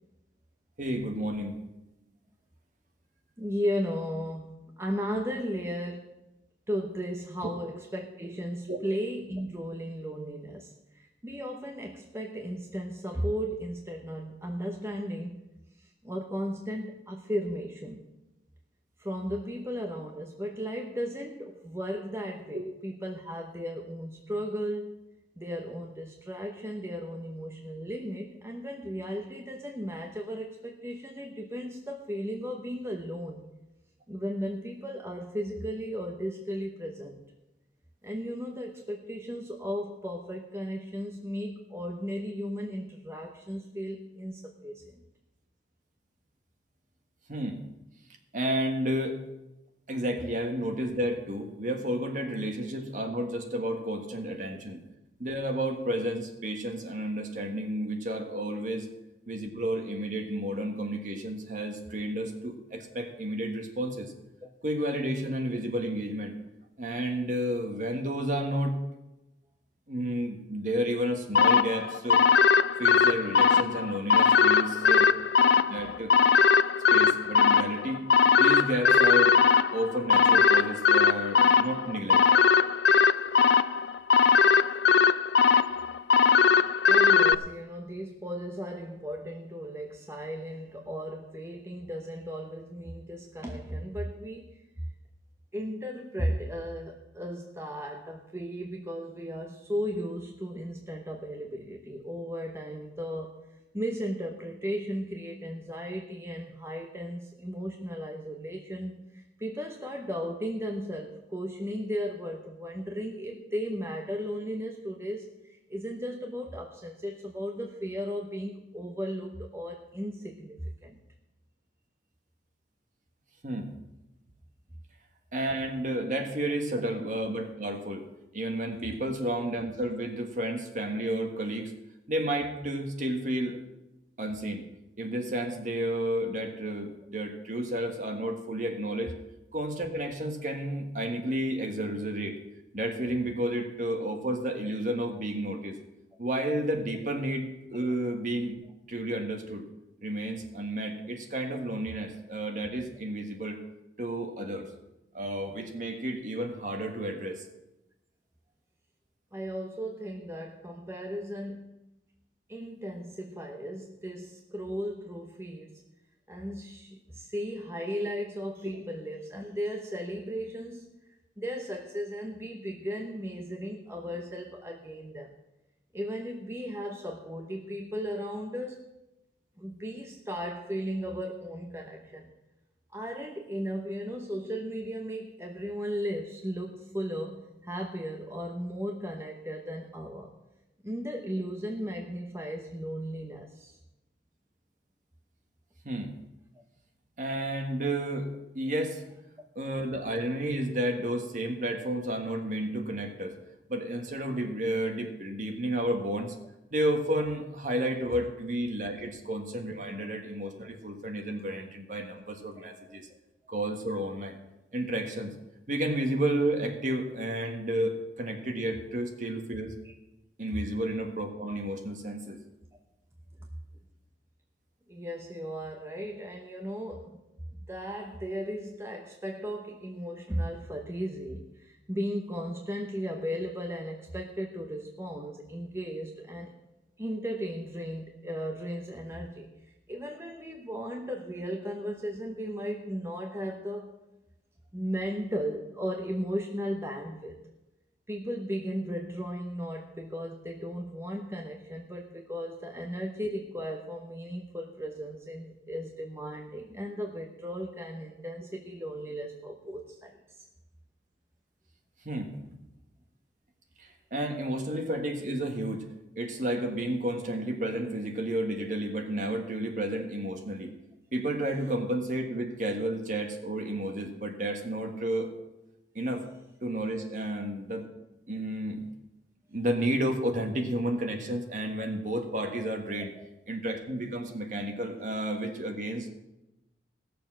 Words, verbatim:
Hey, good morning. You know, another layer to this how expectations play in role in loneliness. We often expect instant support, instant un- understanding, or constant affirmation from the people around us. But life doesn't work that way. People have their own struggle, their own distraction, their own emotional limit, and when reality doesn't match our expectation, it depends the feeling of being alone when when people are physically or digitally present. And you know, the expectations of perfect connections make ordinary human interactions feel insufficient. Hmm. And uh, exactly, I've noticed that too. We have forgot that relationships are not just about constant attention. They are about presence, patience, and understanding, which are always visible or immediate. Modern communications has trained us to expect immediate responses, quick validation, and visible engagement. And uh, when those are not mm, there, even a small gaps uh, feels like rejections, and loneliness feels uh, that. Uh, space, but in reality, these gaps are often natural pauses, uh, not neglect. Oh yes, you know, these pauses are important too. Like silent or waiting doesn't always mean disconnection, but we interpret uh, as that way because we are so used to instant availability. Over time, the misinterpretation create anxiety and heightens emotional isolation. People start doubting themselves, questioning their worth, wondering if they matter. Loneliness today isn't just about absence, it's about the fear of being overlooked or insignificant. Hmm. And uh, that fear is subtle uh, but powerful. Even when people surround themselves with friends, family, or colleagues, they might uh, still feel unseen. If they sense they, uh, that uh, their true selves are not fully acknowledged, constant connections can ironically exaggerate that feeling because it uh, offers the illusion of being noticed, while the deeper need uh, being truly understood remains unmet. It's kind of loneliness uh, that is invisible to others, uh, which make it even harder to address. I also think that comparison intensifies. This scroll through feeds and sh- see highlights of people lives and their celebrations, their success, and we begin measuring ourselves against them. Even if we have supportive people around us, we start feeling our own connection aren't enough. You know, social media make everyone lives look fuller, happier, or more connected than our. The illusion magnifies loneliness. Hmm. And uh, yes, uh, the irony is that those same platforms are not meant to connect us, but instead of deep, uh, deep, deepening our bonds, they often highlight what we lack. It's constant reminder that emotionally fulfillment isn't guaranteed by numbers or messages, calls or online interactions. We can visible, active, and uh, connected, yet uh, still feels invisible in a profound emotional senses. Yes, you are right. And you know that there is the aspect of emotional fatigue, being constantly available and expected to respond, engaged, and entertained drained, uh, drains energy. Even when we want a real conversation, we might not have the mental or emotional bandwidth. People begin withdrawing not because they don't want connection, but because the energy required for meaningful presence in, is demanding, and the withdrawal can intensity loneliness for both sides. Hmm. And emotionally fatigue is a huge. It's like a being constantly present physically or digitally, but never truly present emotionally. People try to compensate with casual chats or emojis, but that's not uh, enough to nourish and the mm, the need of authentic human connections. And when both parties are drained, interaction becomes mechanical, uh, which again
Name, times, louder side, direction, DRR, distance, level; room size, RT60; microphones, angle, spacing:
voice 1, 0.8-1.6 8.7-8.8 22.5-22.6 47.3-47.6 48.3-49.2 49.9-54.8 55.2-58.9 59.3-64.1 64.6-66.4 66.8-68.8 69.9-72.2 72.8-75.1 75.7-76.1 76.9-78.0 78.4-79.4 79.7-82.2 123.4-123.7 125.3-128.1 128.3-131.7 132.1-133.6 134.2-134.7 135.0-139.1 139.5-142.4 142.7-145.8 146.2-148.6 148.9-149.6 150.0-153.6 154.0-154.7 155.1-157.4 195.8-196.1 197.2-199.0 199.5-203.4 203.7-206.3 206.7-213.1 213.5-214.4 214.7-215.3 215.7-219.7 220.4-222.4 262.0-262.3 263.8-265.9 266.1-270.7 271.1-275.3 275.9-276.3 276.6-277.9 278.3-278.8 279.5-283.1 283.5-286.1, right 1 dB, 45° right, 4 dB, 1.6 m, -31 dB
voice 2, 3.4-6.1 6.7-15.4 15.8-18.0 19.0-25.1 25.4-33.5 34.1-37.2 38.0-45.0 64.4-64.5 82.3-82.4 86.8-94.9 95.5-103.4 103.7-121.0 159.3-161.7 162.5-165.8 166.3-170.9 171.4-175.3 175.9-178.8 179.6-182.3 182.9-190.3 190.8-193.8 212.5-212.6 224.9-227.2 227.7-236.6 237.0-239.5 239.9-243.9 244.7-247.4 248.1-260.2 283.1-283.3, equal, 15° right, 1 dB, 0.9 m, -36 dB
sound 1, 71.3-87.3, left 6 dB, 80° left, 0.4 m, -21 dB
17.0 x 6.8 x 6.2 m, 0.94 s
head